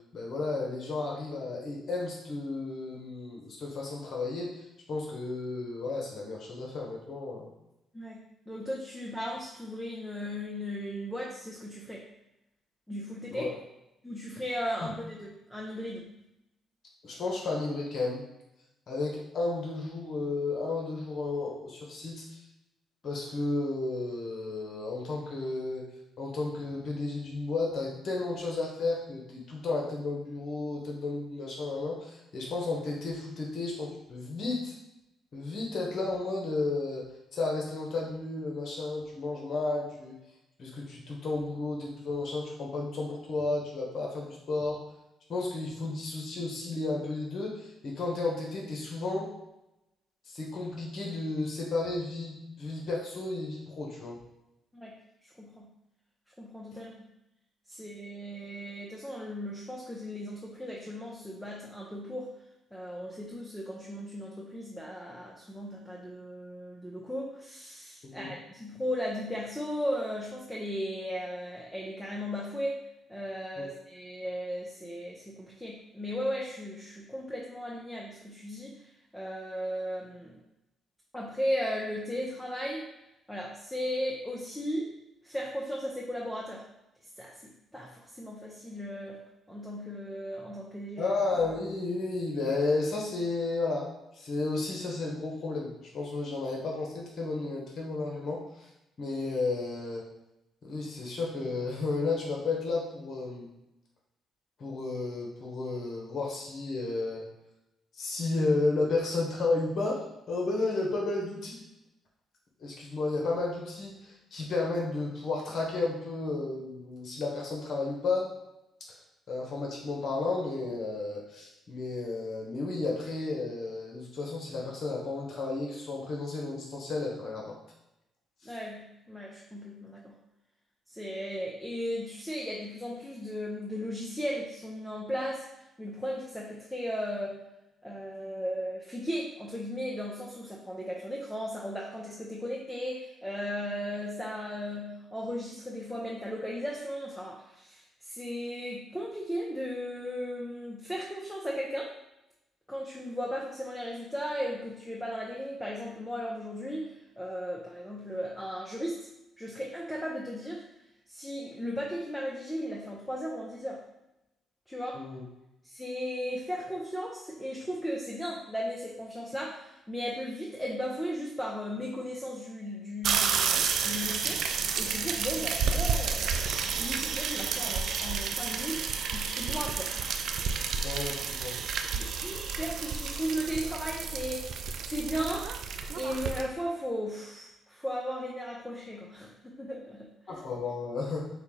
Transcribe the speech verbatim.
ben voilà, les gens arrivent à- et aiment cette, euh, cette façon de travailler, je pense que voilà, c'est la meilleure chose à faire, honnêtement. Ouais. Donc toi, tu, par exemple, si tu ouvrais une, une, une boîte, c'est ce que tu ferais? Du full T T? Ouais. Ou tu ferais euh, un peu des deux, un hybride? Je pense que je ferai un hybride quand même, avec un ou deux jours, euh, un ou deux jours en- sur site, parce que euh, en tant que, en tant que P D G d'une boîte, tu as tellement de choses à faire que tu es tout le temps la tête dans le bureau, tête dans le machin, nan, nan. Et je pense en T T, full T T, je pense que tu peux vite, vite être là en mode, euh, tu sais, à rester dans ta bulle, machin, tu manges mal, tu, parce que tu es tout le temps au boulot, tu es tout le temps machin, tu prends pas de temps pour toi, tu vas pas faire du sport. Je pense qu'il faut dissocier aussi les, un peu les deux. Et quand tu es en T T, tu es souvent, c'est compliqué de séparer vie, vie perso et vie pro, tu vois. Ouais, je comprends. Je comprends totalement. C'est... De toute façon, le- je pense que les entreprises actuellement se battent un peu pour. Euh, on le sait tous, quand tu montes une entreprise, bah souvent t'as pas de, de locaux. Euh, la Mhm. vie pro, la vie perso, euh, je pense qu'elle est, euh, elle est carrément bafouée. Euh, c'est, c'est, c'est compliqué. Mais ouais, ouais, je, suis je suis complètement alignée avec ce que tu dis. Euh, Après, euh, le télétravail, voilà, c'est aussi faire confiance à ses collaborateurs. Et ça, c'est pas forcément facile euh, en tant que, en tant que P D G, quoi. Ah oui, oui, oui, ben ça c'est voilà, c'est aussi ça c'est le gros problème. Je pense que j'en avais pas pensé, très bon, très bon argument, mais euh, oui c'est sûr que là tu vas pas être là pour euh, pour euh, pour euh, voir si euh, si euh, la personne travaille ou pas. Alors maintenant il y a pas mal d'outils. Excuse-moi, il y a pas mal d'outils qui permettent de pouvoir traquer un peu euh, si la personne travaille ou pas, euh, informatiquement parlant, mais, euh, mais, euh, mais oui, après, euh, de toute façon, si la personne n'a pas envie de travailler, que ce soit en présentiel ou en distanciel, elle ne travaillera pas. Ouais, ouais, je suis complètement d'accord. C'est... Et tu sais, il y a de plus en plus de, de logiciels qui sont mis en place, mais le problème, c'est que ça fait très euh, euh, fliqué, entre guillemets, dans le sens où ça prend des captures d'écran, ça regarde quand est-ce que tu es connecté, euh, ça euh, enregistre des fois même ta localisation. Enfin, c'est compliqué de faire confiance à quelqu'un quand tu ne vois pas forcément les résultats et que tu es pas dans la technique. Par exemple, moi, à l'heure d'aujourd'hui, euh, par exemple, un juriste, je serais incapable de te dire si le papier qu'il m'a rédigé, il l'a fait en trois heures ou en dix heures. Tu vois? Mhm. C'est faire confiance et je trouve que c'est bien d'amener cette confiance-là, mais elle peut vite être bafouée juste par euh, méconnaissance du, du, du métier et se dire, bon, bah, euh, lui, c'est bien, il l'a fait en, en cinq minutes, c'est moi, quoi. Ouais, je comprends. Certes, je trouve le télétravail, c'est c'est bien, et mais à la fois, faut, faut avoir les nerfs accrochés, quoi. Ah, faut avoir, euh,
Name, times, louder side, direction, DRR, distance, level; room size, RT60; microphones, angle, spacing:
voice 1, 0.1-4.6 4.9-7.5 13.3-13.5 14.8-14.9 17.0-18.2 18.9-22.4 23.0-25.9 26.2-34.7 35.3-37.1 37.3-40.1 40.6-44.8 45.3-49.3 50.3-54.2 68.1-68.3 73.6-73.7 91.0-93.9 94.1-98.4 99.0-100.0 100.6-103.5 104.6-107.3 108.0-111.6 112.6-118.3 119.3-127.5 164.9-165.2 180.8-181.5 190.3-191.3, left 3 dB, 55° left, -2 dB, 1.2 m, -32 dB
voice 2, 7.9-12.0 12.9-13.5 14.0-16.1 54.7-55.0 55.2-55.7 56.4-57.1 57.7-62.3 62.7-72.8 73.1-78.8 79.1-80.4 81.1-82.9 83.3-85.0 85.2-86.6 87.2-89.2 89.5-91.1 128.4-130.1 130.9-135.4 135.8-137.4 137.8-151.9 152.7-159.1 159.4-160.6 161.1-163.8 164.7-165.0 165.6-179.9 181.9-184.5 184.8-185.5 185.9-190.1, equal, 5° left, -3 dB, 0.8 m, -36 dB
sound 1, 173.0-186.4, right 6 dB, 70° right, 0.4 m, -31 dB
6.4 x 2.4 x 3.3 m, 0.89 s
supercardioid pair, 60°, 0 cm